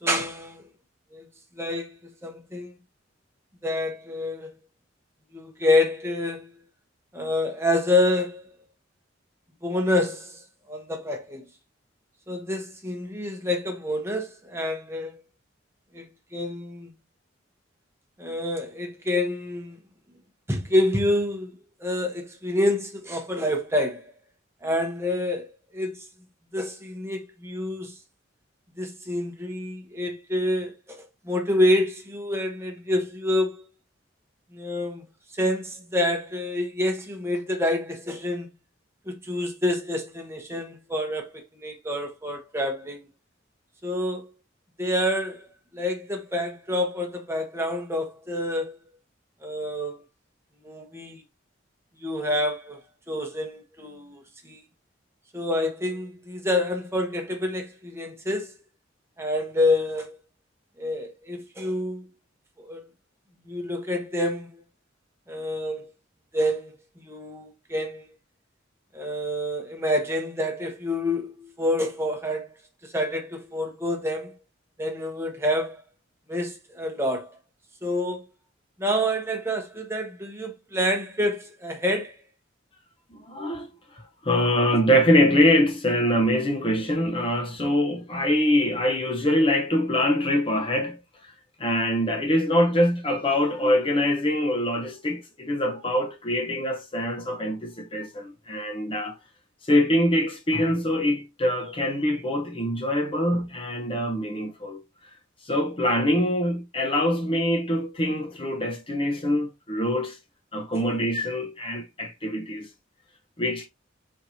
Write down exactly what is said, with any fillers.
So it's like something that uh, you get uh, uh, as a bonus on the package. So this scenery is like a bonus, and uh, it can uh, it can give you uh, experience of a lifetime, and uh, it's the scenic views, this scenery. It uh, motivates you, and it gives you a um, sense that uh, yes, you made the right decision to choose this destination for a picnic or for traveling. So they are like the backdrop or the background of the uh, movie you have chosen to see. So I think these are unforgettable experiences, and uh, eh, if you you look at them, um, then you can uh, imagine that if you for, for had decided to forego them, then you would have missed a lot. So now I'd like to ask you that: do you plan trips ahead? Uh, definitely, it's an amazing question. Uh, so I I usually like to plan trip ahead, and it is not just about organizing logistics. It is about creating a sense of anticipation and uh, shaping the experience so it uh, can be both enjoyable and uh, meaningful. So planning allows me to think through destination, routes, accommodation, and activities which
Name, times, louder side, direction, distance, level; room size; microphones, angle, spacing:
voice 1, 0.0-0.7 1.1-1.3 1.5-2.8 3.6-4.5 5.3-6.5 7.1-8.6 9.6-10.4 10.7-11.4 12.3-15.2 15.9-16.9 18.2-19.8 20.5-21.5 21.8-24.1 24.6-25.5 25.7-26.1 26.5-27.9 28.8-33.6 34.5-35.1 35.4-38.5 39.1-43.0 43.8-44.3 44.8-45.5 45.7-48.8 49.4-50.0 50.6-51.2 52.0-54.6 55.3-58.5 59.2-60.2 60.8-62.0 62.6-62.9 63.4-64.6 65.3-65.9 66.3-68.1 68.9-72.5 72.8-74.3 74.8-75.8 76.3-77.3 77.8-78.3 78.8-82.2, left 1 dB, 15° right, 1.1 m, -27 dB
voice 2, 83.1-83.7 84.2-91.0 91.6-99.1 99.7-104.8 105.4-110.2 110.5-112.7 113.4-113.7, left 1 dB, 30° left, 0.7 m, -24 dB
4.5 x 4.4 x 2.6 m
head